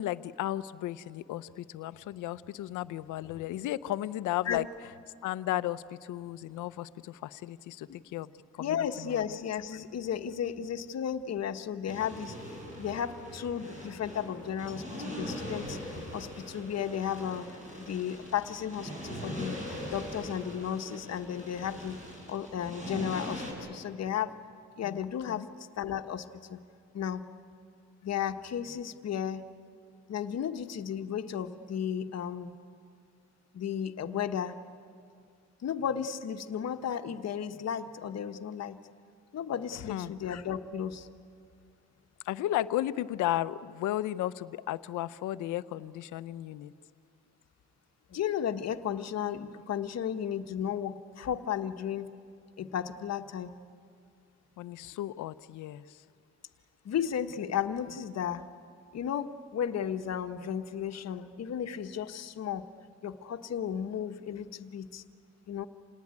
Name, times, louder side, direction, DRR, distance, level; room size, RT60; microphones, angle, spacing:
voice 1, 0.0-4.7 5.2-8.3 8.6-9.3 24.8-25.5 39.9-40.1 42.3-46.7 54.6-56.0, left 14 dB, 85° left, 15 dB, 0.7 m, -34 dB
voice 2, 8.6-12.4 12.8-15.8 16.1-17.5 17.8-19.6 19.9-22.0 22.3-24.4 24.8-26.6 26.9-27.2 28.0-29.4 30.1-32.6 33.5-34.6 35.6-38.8 39.3-41.1 48.1-52.1 52.6-53.6 56.8-58.5 58.9-62.7 63.0-65.0 65.5-65.7, left 8 dB, 60° left, 8 dB, 1.2 m, -34 dB
sound 1, 11.9-23.5, equal, 25° right, 7.0 m, -41 dB
27.0 x 19.0 x 9.6 m, 2.3 s
cardioid pair, 90°, 30 cm